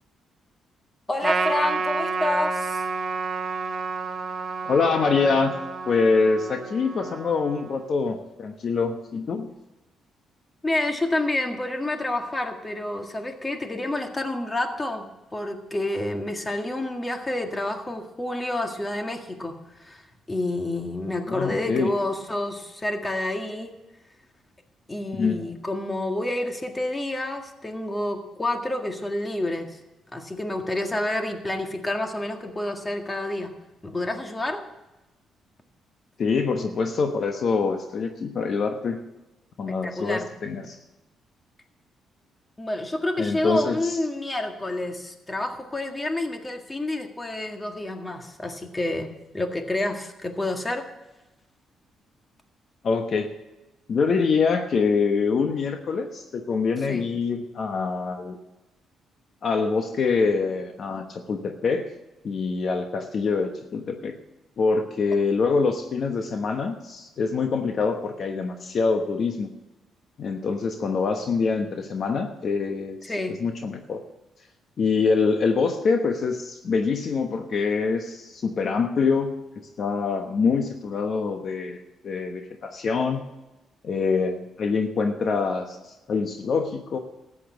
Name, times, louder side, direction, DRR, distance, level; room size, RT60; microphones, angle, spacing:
voice 1, 1.1-2.8 10.6-15.1 15.3-23.7 24.9-29.8 30.1-34.6 39.8-40.3 42.6-50.9 56.9-57.0 73.0-73.4, left 1 dB, 20° left, 5 dB, 1.8 m, -29 dB
Trumpet, 1.2-7.9, right 4 dB, 40° right, 1.3 m, -30 dB
voice 2, 4.6-5.5 5.9-9.5 21.3-21.9 25.1-25.4 36.2-39.0 39.6-40.8 43.2-44.0 52.8-53.3 53.9-58.4 59.4-61.9 62.2-64.2 64.6-69.5 70.2-74.0 74.8-83.2 83.8-85.8 86.1-87.0, left 4 dB, 55° left, 6 dB, 1.1 m, -25 dB
13.5 x 8.6 x 7.1 m, 1.0 s
cardioid pair, 90°, 0 cm